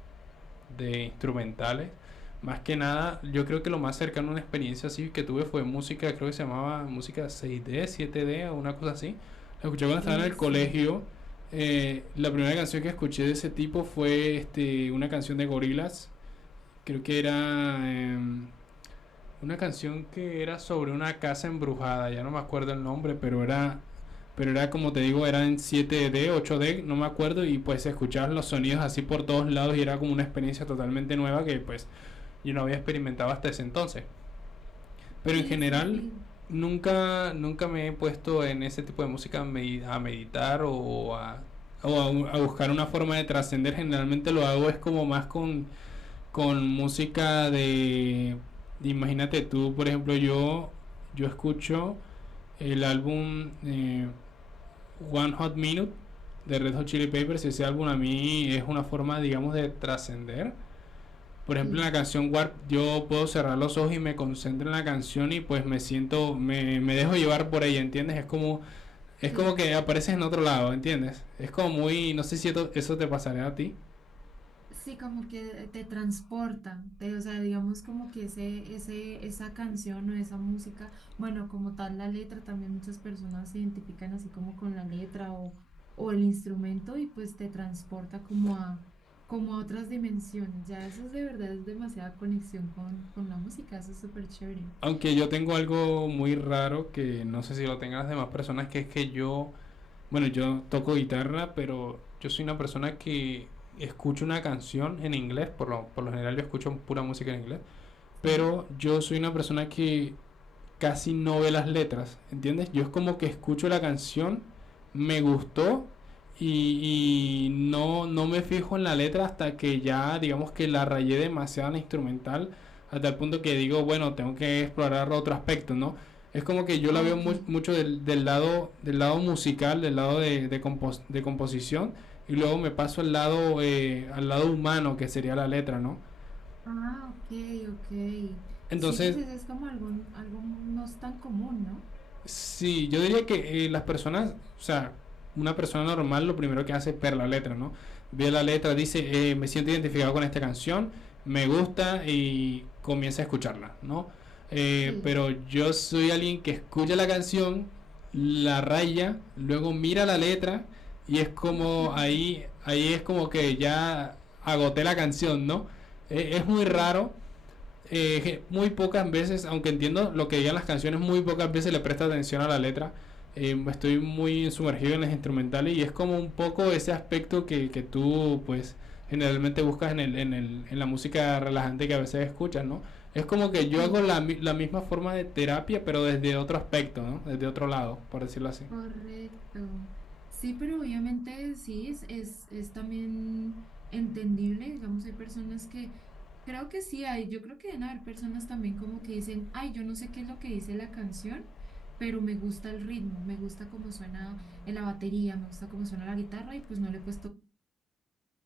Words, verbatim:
de instrumentales. Más que nada, yo creo que lo más cercano a una experiencia así que tuve fue música, creo que se llamaba música seis D, siete D o una cosa así. La escuché cuando estaba en el colegio. Eh, la primera canción que escuché de ese tipo fue este, una canción de Gorillaz. Creo que era eh, una canción que era sobre una casa embrujada. Ya no me acuerdo el nombre, pero era, pero era como te digo, era en siete D, ocho D, no me acuerdo. Y pues escuchabas los sonidos así por todos lados y era como una experiencia totalmente nueva que pues yo no había experimentado hasta ese entonces. Pero en general nunca nunca me he puesto en ese tipo de música a meditar o a, o a, a buscar una forma de trascender. Generalmente lo hago es como más con, con música de, de... Imagínate tú, por ejemplo, yo yo escucho el álbum eh, One Hot Minute de Red Hot Chili Peppers. Ese álbum a mí es una forma, digamos, de trascender. Por ejemplo, en la canción Warp yo puedo cerrar los ojos y me concentro en la canción y pues me siento, me, me dejo llevar por ella, ¿entiendes? Es como es como que apareces en otro lado, ¿entiendes? Es como muy, no sé si eso, eso te pasaría a ti. Sí, como que te transporta, te, o sea, digamos como que ese, ese, esa canción o esa música, bueno, como tal la letra, también muchas personas se identifican así como con la letra o, o el instrumento y pues te transporta como a como a otras dimensiones. Ya eso es de verdad, es demasiada conexión con, con la música, eso es súper chévere. Aunque yo tengo algo muy raro que no sé si lo tengan las demás personas, que es que yo, bueno, yo toco guitarra, pero yo soy una persona que escucho una canción en inglés, por lo, por lo general yo escucho pura música en inglés, pero yo soy una persona que casi no ve las letras, ¿entiendes? Yo es como que escucho la canción, me gustó, Y, y no, no me fijo en la letra hasta que ya, digamos que la rayé demasiado en la instrumental, hasta el punto que digo, bueno, tengo que explorar otro aspecto, ¿no? Es como que yo la veo mu mucho del, del lado del lado musical, del lado de, de, compos de composición, y luego me paso al lado, eh, al lado humano, que sería la letra, ¿no? Ah, ok, ok. Entonces, sí, es como algo, algo no es tan común, ¿no? Sí, yo diría que eh, las personas, o sea, una persona normal lo primero que hace es ver la letra, ¿no? Ve la letra, dice, eh, me siento identificado con esta canción, me gusta y comienza a escucharla, ¿no? Eh, sí. Pero yo soy alguien que escucha la canción, la raya, luego mira la letra y es como ahí, ahí es como que ya agoté la canción, ¿no? Eh, es muy raro. Eh, muy pocas veces, aunque entiendo lo que digan las canciones, muy pocas veces le presto atención a la letra. Eh, estoy muy sumergido en las instrumentales y es como un poco ese aspecto que, que tú pues generalmente buscas en, el, en, el, en la música relajante que a veces escuchas, ¿no? Es como que yo hago la, la misma forma de terapia, pero desde otro aspecto, ¿no? Desde otro lado, por decirlo así. Correcto. Sí, pero obviamente sí, es, es, es también entendible. Digamos, hay personas que creo que sí hay, yo creo que deben haber personas también como que dicen, ay, yo no sé qué es lo que dice la canción, pero me gusta el ritmo, me gusta cómo suena en la batería, me gusta cómo suena la guitarra y pues no le he puesto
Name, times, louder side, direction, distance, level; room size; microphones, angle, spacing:
voice 1, 0.8-1.9 2.4-9.1 9.6-11.0 11.5-15.9 16.9-18.4 19.4-23.7 24.4-31.8 32.4-33.9 35.2-36.0 36.5-38.7 39.0-41.4 41.8-45.6 46.3-48.4 48.8-50.7 51.1-51.9 52.6-54.1 55.0-55.9 56.5-60.5 61.5-68.6 69.2-71.1 71.4-73.7 94.8-99.5 100.1-101.9 102.2-103.4 103.8-107.6 108.2-110.1 110.8-112.1 112.3-114.4 114.9-115.8 116.4-122.5 122.9-125.9 126.3-131.9 132.3-136.0 138.7-139.2 142.3-144.3 144.6-144.9 145.4-147.7 148.1-150.9 151.3-154.0 154.5-157.6 158.1-160.6 161.1-164.1 164.4-165.6 166.1-167.1 167.9-172.9 173.4-178.6 179.1-182.8 183.2-188.5, left 6 dB, 55° left, 0.4 m, -28 dB
voice 2, 10.0-10.7 35.4-36.2 61.6-61.9 69.3-69.6 74.9-85.5 86.0-88.8 89.3-94.7 108.2-108.5 126.9-127.5 136.7-138.4 138.9-141.8 154.8-155.1 161.8-162.1 166.7-166.9 183.8-184.0 188.7-189.9 190.4-193.6 193.9-195.9 196.5-201.4 202.0-207.3, right 4 dB, 35° right, 0.7 m, -36 dB
5.5 x 2.4 x 2.4 m
cardioid pair, 90°, 0 cm